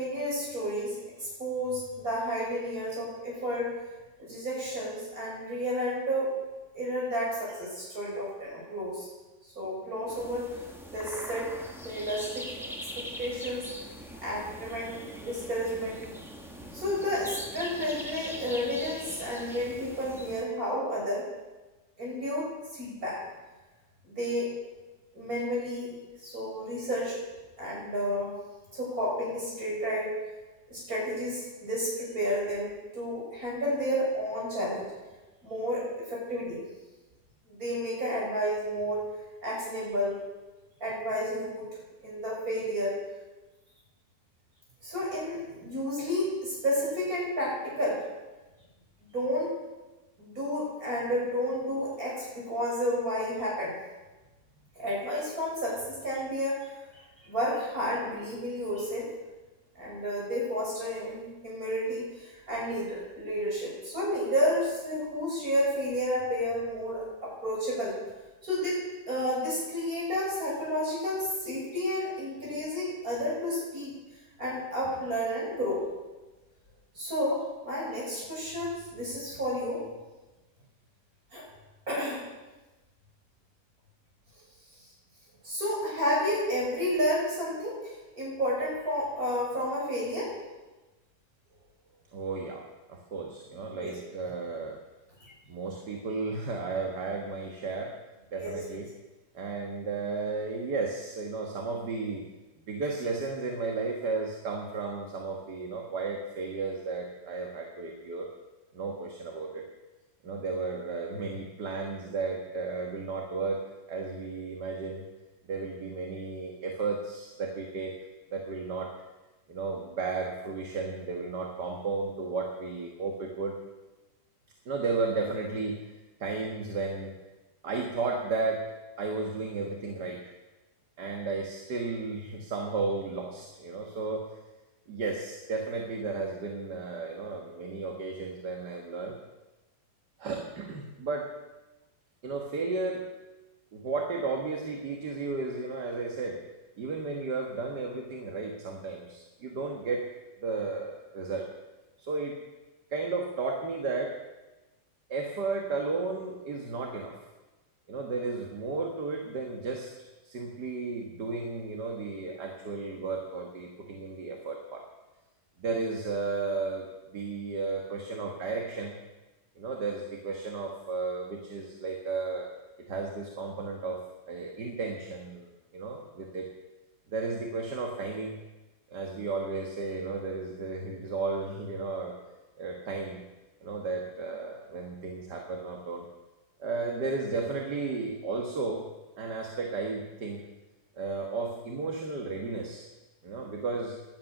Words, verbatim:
Various stories expose the hidden years of effort, rejections, and real and uh, error that success story often gloss. So gloss over the set realistic expectations and prevent discouragement. So the strength resilience and when people hear how other endure feedback, they manually so research and uh, so copying straight right strategies. This prepare them to handle their own challenge more effectively. They make an advice more actionable, advice root in the failure. So in usually specific and practical, don't do and don't do X because of Y happened. Advice from success can be a work hard, believe in yourself, and uh, they foster hum- humility and leader, leadership. So leaders who share failure appear more approachable. So they, uh, this create a psychological safety and encouraging other to speak and up, learn and grow. So my next question, this is for you. So have you ever learned something important from uh, from a failure? Oh yeah, of course. You know, Yes. like uh, most people, I have had my share Yes. definitely, and uh, yes, you know, some of the biggest lessons in my life has come from some of the you know quiet failures that I have had to endure. No question about it. You know, there were uh, many plans that uh, will not work as we imagine. There will be many efforts that we take that will not you know bear fruition. They will not compound to what we hope it would. You know, there were definitely times when I thought that I was doing everything right, and I still somehow lost. You know, so yes, definitely there has been uh, you know many occasions when I've learned, but you know failure, what it obviously teaches you is, you know as I said, even when you have done everything right, sometimes you don't get the result. So it kind of taught me that effort alone is not enough. You know, there is more to it than just simply doing, you know the actual work or the putting in the effort part. There is uh, the uh, question of direction. You know, there's the question of uh, which is like uh, it has this component of uh, intention, you know with it. There is the question of timing. As we always say, you know there is the it is all you know uh, time, you know that uh, when things happen or don't. Uh, there is definitely also an aspect, I think, uh, of emotional readiness, you know because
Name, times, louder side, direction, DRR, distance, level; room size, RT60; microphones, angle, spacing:
voice 1, 0.0-3.7 4.2-6.3 6.7-9.1 9.6-10.5 10.9-11.5 11.8-12.5 13.0-13.7 14.2-16.0 16.7-21.3 22.0-23.2 24.1-24.5 25.1-27.2 27.6-28.3 28.7-30.1 30.7-34.9 35.4-36.6 37.5-39.1 39.4-40.2 40.8-41.7 42.0-43.0 44.8-48.0 49.1-49.5 50.2-53.7 54.8-59.1 59.8-68.0 68.4-73.9 74.4-75.9 76.9-79.8 81.3-81.4 81.9-82.2 85.4-90.3 93.7-94.0 95.2-95.3 98.3-98.6, equal, 55° right, -4 dB, 7.6 m, -31 dB
sound 1, 10.1-20.4, equal, ahead, 1.5 m, -42 dB
voice 2, 92.1-94.8 95.5-97.9 98.3-98.9 99.3-102.3 102.7-108.3 108.7-109.6 110.2-113.6 113.9-115.0 115.5-117.9 118.3-118.9 119.5-123.5 124.7-125.8 126.2-127.1 127.6-128.7 129.0-130.3 131.0-134.3 134.9-139.2 140.2-141.3 142.2-143.1 143.7-146.4 146.8-150.0 150.4-151.5 152.0-152.4 152.9-154.2 155.1-157.2 157.9-159.9 160.2-164.8 165.6-169.0 169.6-172.5 172.9-174.0 174.3-176.5 177.1-178.4 178.9-182.2 182.6-183.2 183.6-186.1 186.6-188.8 189.2-190.4 191.0-192.9 193.2-193.9, right 4 dB, 80° right, 1 dB, 2.2 m, -33 dB
18.0 x 11.0 x 6.6 m, 1.1 s
omnidirectional pair, 1.8 m